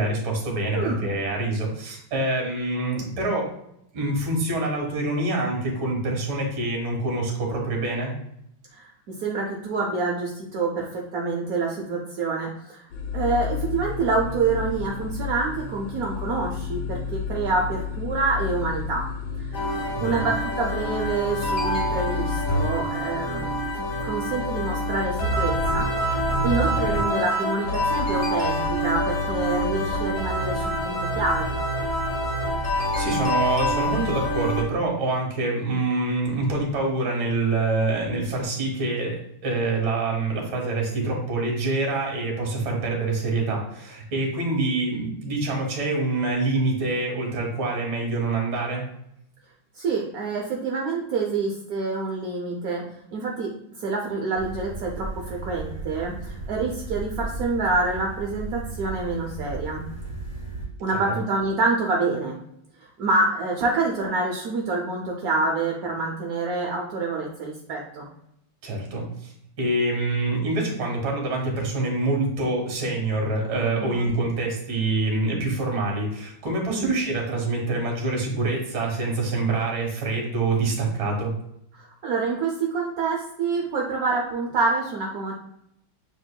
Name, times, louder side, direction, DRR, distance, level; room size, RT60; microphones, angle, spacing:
voice 1, 0.0-3.5 3.9-8.1 20.0-20.3 26.6-27.0 33.0-48.9 60.9-61.1 68.6-69.3 69.6-81.3, right 2 dB, 65° right, -1 dB, 2.0 m, -26 dB
voice 2, 0.7-1.1 8.7-12.8 13.1-19.0 19.4-19.5 20.0-26.2 26.4-31.5 49.8-52.8 53.1-53.5 53.8-59.8 60.8-62.4 63.0-68.1 73.8-74.1 76.7-76.9 81.7-85.3, right 3 dB, 85° right, -1 dB, 0.8 m, -27 dB
sound 1, 12.9-25.8, left 5 dB, 80° left, 1.0 m, -32 dB
sound 2, 19.5-34.6, equal, 50° left, 1.1 m, -26 dB
sound 3, 54.3-60.7, right 3 dB, 40° right, 1.7 m, -35 dB
6.9 x 3.0 x 2.2 m, 0.74 s
omnidirectional pair, 2.4 m